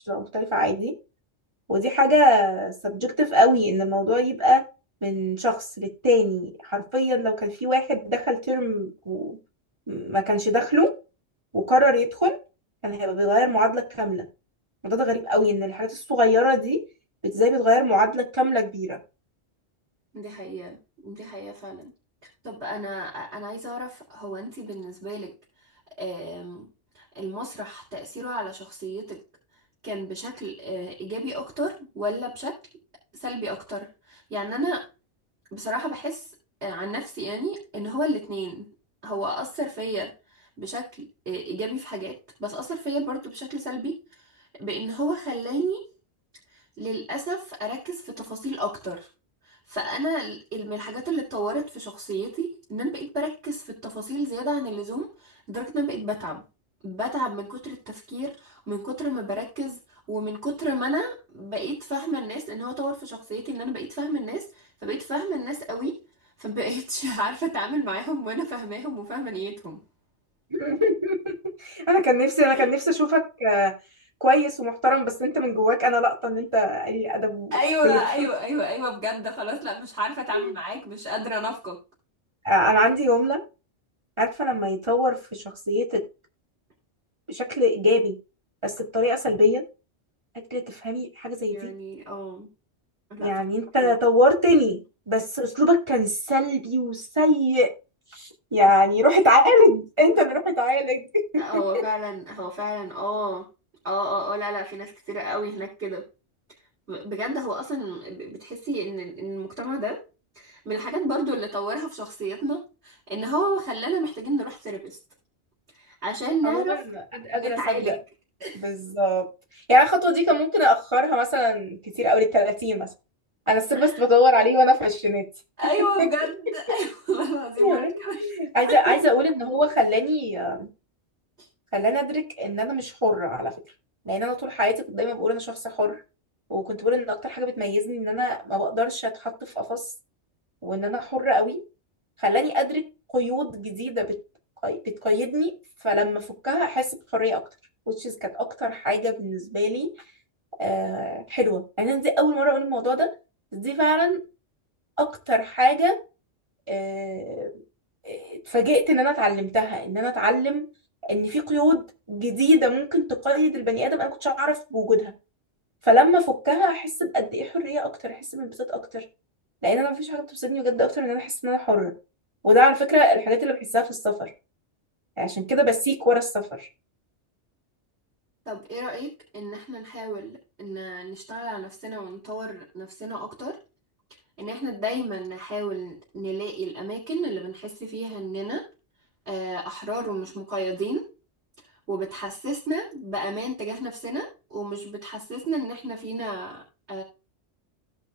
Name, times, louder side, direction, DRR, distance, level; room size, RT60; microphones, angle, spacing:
voice 1, 0.1-0.9 1.7-4.6 5.0-9.4 9.9-10.9 11.5-12.4 12.8-14.2 14.8-16.8 17.2-19.0 70.6-71.4 71.6-73.7 74.2-77.6 77.8-78.3 80.4-80.5 82.4-83.4 84.2-86.0 87.3-88.2 88.6-89.6 90.5-91.7 93.2-97.7 98.1-101.2 101.7-101.8 116.4-117.9 118.5-119.2 119.7-122.9 123.5-125.3 127.6-127.9 128.2-130.7 131.7-133.5 134.1-136.0 136.5-139.8 140.6-141.6 142.2-142.8 143.1-144.2 144.6-145.5 145.8-146.9 147.1-147.4 147.9-149.9 150.6-153.1 153.5-154.2 155.0-156.0 156.7-157.5 158.0-160.6 161.1-165.1 165.8-169.0 169.6-171.9 172.4-174.3 175.2-176.7, left 1 dB, 25° right, 0 dB, 2.5 m, -22 dB
voice 2, 20.1-20.8 21.0-21.9 22.4-25.3 26.0-26.6 26.9-29.2 29.8-32.6 33.1-34.8 35.5-36.3 36.6-38.7 39.0-42.1 42.4-45.8 46.5-49.1 49.5-56.4 56.8-66.0 66.4-69.8 72.5-72.7 77.5-81.8 91.5-92.5 93.1-93.3 93.7-93.9 101.4-103.5 103.8-106.0 106.9-110.0 110.3-115.0 115.7-116.8 117.3-118.0 118.4-118.7 123.7-124.0 125.6-128.2 128.7-129.0 178.5-183.6 184.4-188.7 189.3-191.1 191.9-196.6 196.9-197.0, right 1 dB, 65° right, -5 dB, 3.8 m, -31 dB
16.5 x 5.6 x 2.4 m, 0.30 s
omnidirectional pair, 1.2 m